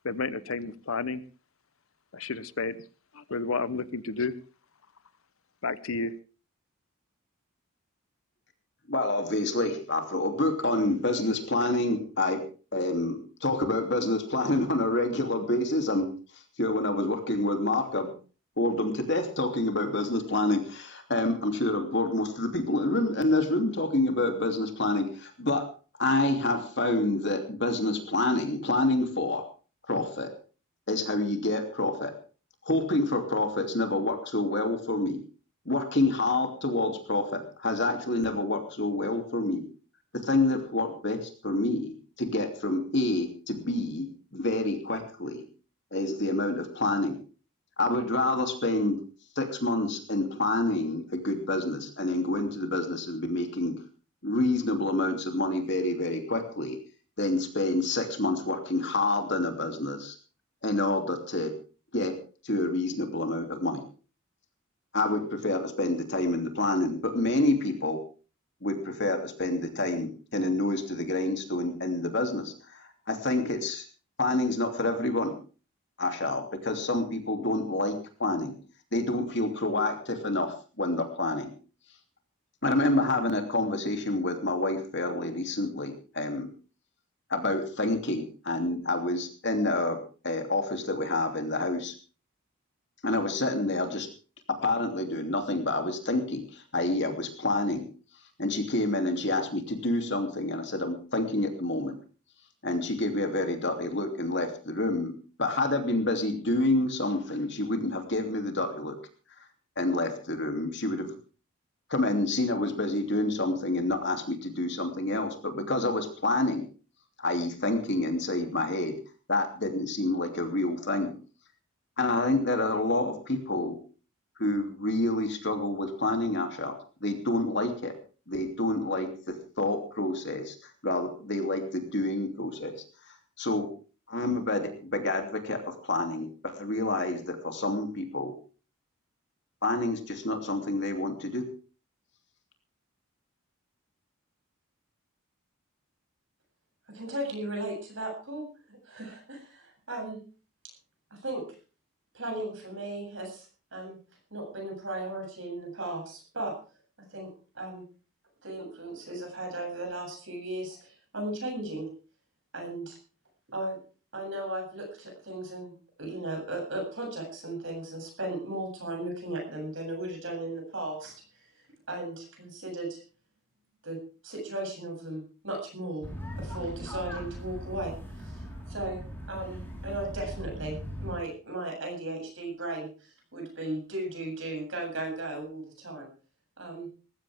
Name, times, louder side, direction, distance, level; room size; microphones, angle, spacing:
voice 1, 0.0-1.2 2.1-2.8 3.1-4.4 5.6-6.1, left 4 dB, 75° left, 0.9 m, -31 dB
voice 2, 8.9-12.4 12.7-16.1 16.6-18.1 18.6-25.6 26.0-29.5 29.9-30.3 30.9-32.1 32.6-35.2 35.6-39.6 40.2-44.1 44.3-45.4 45.9-47.1 47.8-49.0 49.4-53.7 54.2-56.8 57.2-60.1 60.6-61.5 61.9-62.2 62.4-63.8 64.9-68.0 68.6-73.9 74.2-75.3 76.0-78.5 78.9-81.5 82.6-86.5 87.3-90.0 90.2-91.9 93.0-94.1 94.5-97.8 98.4-102.0 102.6-105.1 105.4-109.0 109.8-111.1 111.9-116.7 117.2-118.9 119.3-121.1 122.0-123.7 124.4-126.7 127.0-127.9 128.3-130.5 130.8-132.7 133.4-133.7 134.1-138.3 139.6-141.4, left 2 dB, 50° left, 3.0 m, -28 dB
voice 3, 146.9-150.2 151.1-151.4 152.1-154.0 154.3-156.5 157.0-157.3 157.5-157.8 158.4-161.9 162.5-163.0 163.5-163.8 164.1-165.7 166.0-171.1 171.9-173.0 173.8-174.0 174.2-176.0 176.4-178.4 178.7-180.8 181.0-186.1 186.6-186.9, right 1 dB, 60° right, 7.8 m, -36 dB
sound 1, 176.0-181.2, equal, 10° left, 4.2 m, -39 dB
19.5 x 15.5 x 3.6 m
head